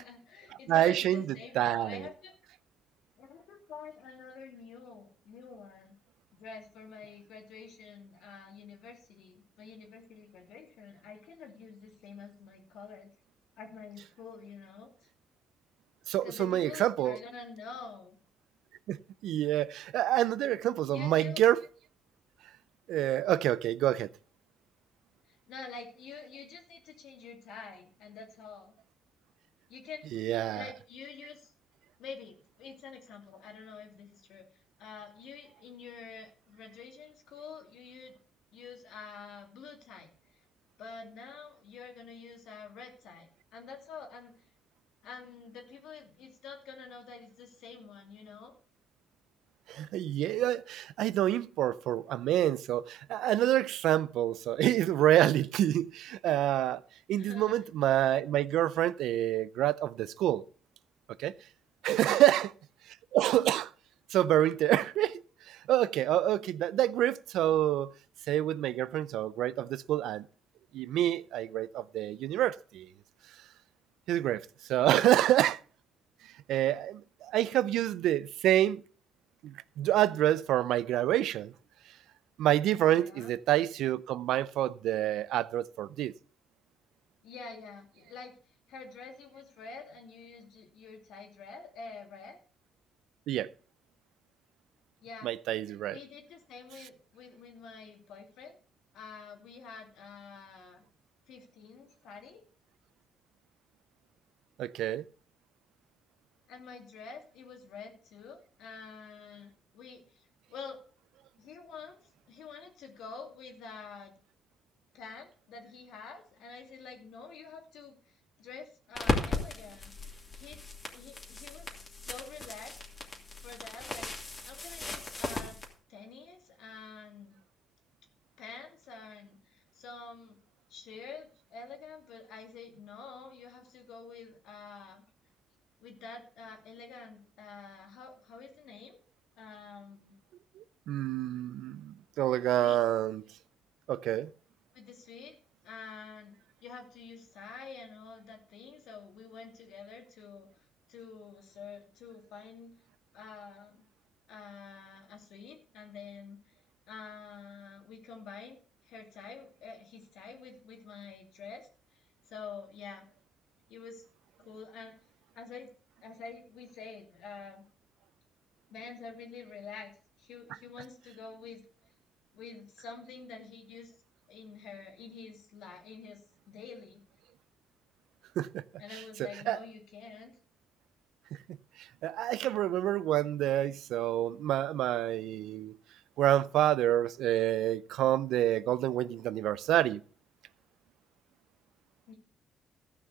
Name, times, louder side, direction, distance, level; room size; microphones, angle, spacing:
voice 1, 0.0-2.3 3.2-6.0 6.3-13.1 13.6-14.9 16.2-18.2 20.9-21.4 25.3-28.7 29.7-30.0 30.5-31.5 32.0-34.5 34.8-38.2 38.5-40.1 40.8-44.3 45.0-48.5 57.2-57.7 61.9-62.3 74.8-75.2 82.9-83.3 87.2-92.4 95.0-95.3 95.9-98.6 98.9-100.8 101.3-102.4 106.5-110.8 111.4-112.0 112.3-114.2 114.9-120.6 120.9-122.9 123.4-125.6 125.9-127.4 128.4-130.4 130.7-135.0 135.8-139.0 139.4-140.1 142.5-142.9 144.7-145.4 145.6-150.5 150.9-152.7 153.1-153.9 154.3-156.4 156.9-158.6 158.8-163.1 163.7-164.0 164.4-165.0 165.3-165.7 166.0-167.6 168.7-171.6 172.3-173.9 174.3-176.2 176.5-177.0 178.8-180.3 192.1-192.2, left 5 dB, 85° left, 2.7 m, -48 dB
voice 2, 0.7-1.2 1.5-2.1 16.1-17.2 18.9-19.0 19.2-21.6 22.9-24.1 30.1-30.6 49.7-56.8 57.1-60.4 61.2-61.3 61.8-62.5 62.9-63.7 64.1-65.2 65.5-67.9 68.3-70.2 70.7-72.9 74.1-75.6 76.5-78.8 79.4-81.5 82.4-86.1 93.3-93.5 95.2-96.0 104.6-105.0 140.6-143.2 143.9-144.3 178.4-178.6 179.2-179.6 181.8-185.7 186.2-190.0, right 13 dB, 85° right, 0.5 m, -27 dB
sound 1, 118.9-125.7, left 3 dB, 35° left, 3.0 m, -37 dB
14.0 x 5.9 x 6.8 m
cardioid pair, 90°, 0 cm